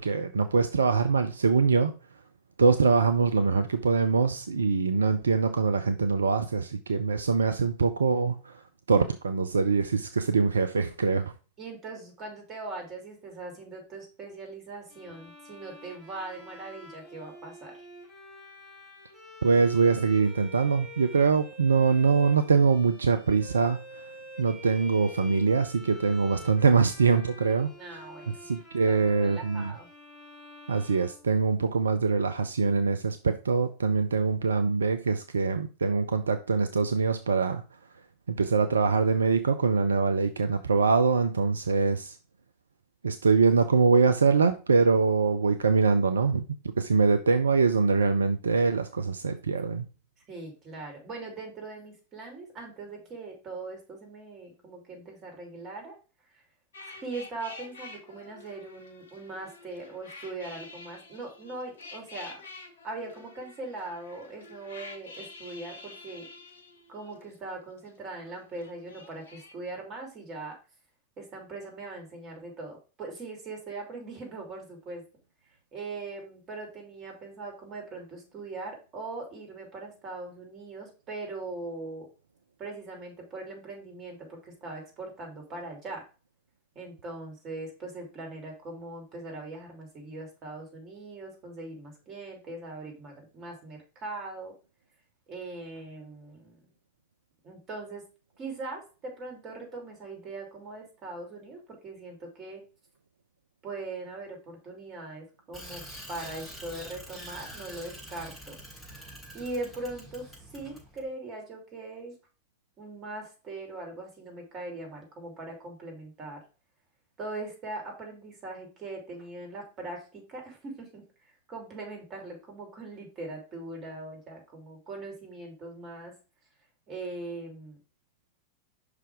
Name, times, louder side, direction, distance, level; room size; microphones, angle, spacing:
voice 1, 0.0-1.9 2.6-8.6 8.9-11.3 19.4-24.0 24.4-28.0 28.4-29.7 30.7-37.6 38.3-42.2 43.0-46.4 46.8-49.9, right 4 dB, 70° right, 0.4 m, -24 dB
voice 2, 11.6-17.7 27.8-28.4 28.9-29.9 50.3-55.9 56.3-56.4 56.8-62.4 62.8-66.3 66.9-70.5 71.2-75.0 75.7-82.1 82.6-86.1 86.7-94.5 95.3-96.6 97.4-98.0 98.4-102.6 103.6-108.6 109.3-112.1 112.8-116.4 117.2-121.0 121.5-126.1 126.9-127.8, right 2 dB, 30° right, 3.0 m, -40 dB
Bowed string instrument, 14.9-31.9, left 2 dB, 30° left, 2.3 m, -47 dB
sound 1, 56.7-67.9 68.2-69.5, left 3 dB, 65° left, 1.1 m, -48 dB
Bicycle, 105.5-111.0, equal, 5° left, 4.5 m, -45 dB
5.7 x 4.9 x 4.8 m
figure-of-eight pair, 90°, 0 cm